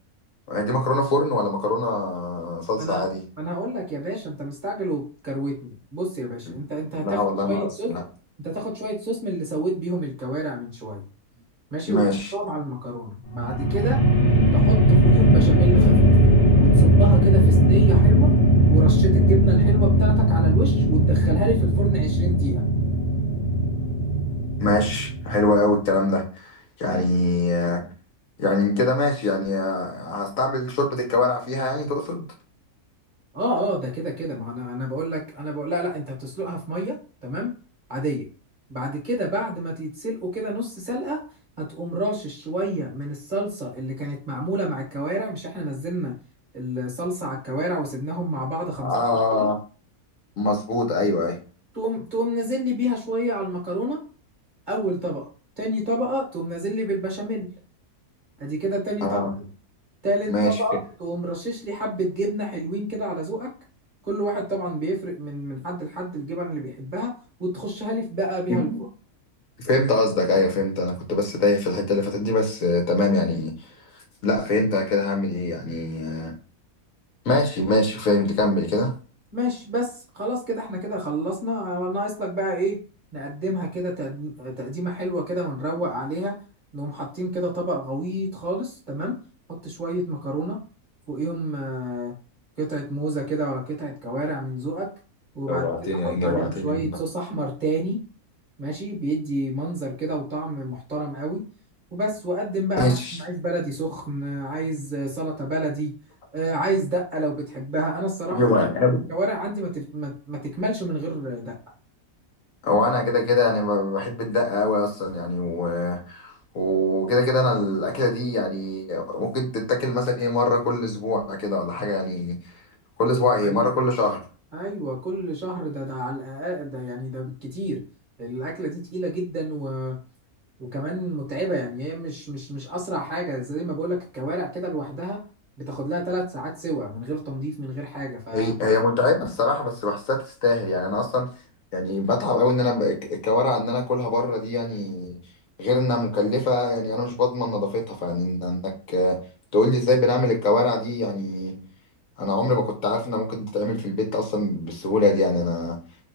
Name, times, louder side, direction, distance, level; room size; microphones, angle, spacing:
voice 1, 0.5-3.2 6.5-6.6 7.0-8.0 11.9-12.3 24.6-27.9 28.4-32.3 48.8-49.6 50.4-51.4 59.0-59.3 60.3-60.6 68.5-68.8 69.6-73.5 74.2-76.3 77.2-78.9 95.5-96.8 102.8-103.2 108.3-109.1 112.6-122.4 123.0-124.2 138.3-141.3 141.7-145.2 145.6-149.2 149.5-151.6 152.2-155.8, left 2 dB, 65° left, 1.1 m, -23 dB
voice 2, 3.4-7.9 8.4-11.0 11.7-12.0 12.3-14.0 14.5-16.1 16.6-18.3 18.7-22.6 26.8-27.0 33.3-37.0 37.2-37.5 37.9-38.3 38.7-41.2 41.6-46.1 46.5-48.9 49.4-49.5 51.7-54.0 54.7-55.3 55.6-57.5 58.4-59.2 60.0-63.5 64.0-67.1 67.4-68.7 79.3-82.8 83.1-86.3 86.7-89.1 89.6-90.6 91.1-92.1 92.6-94.9 95.3-95.7 96.0-98.0 98.6-101.4 101.9-105.9 106.3-108.4 108.9-111.5 123.4-123.7 124.5-127.8 128.2-130.0 130.6-135.2 135.6-138.5, right 1 dB, 35° right, 1.1 m, -28 dB
sound 1, 13.3-25.6, right 1 dB, 35° left, 0.9 m, -18 dB
2.9 x 2.2 x 4.0 m
omnidirectional pair, 1.6 m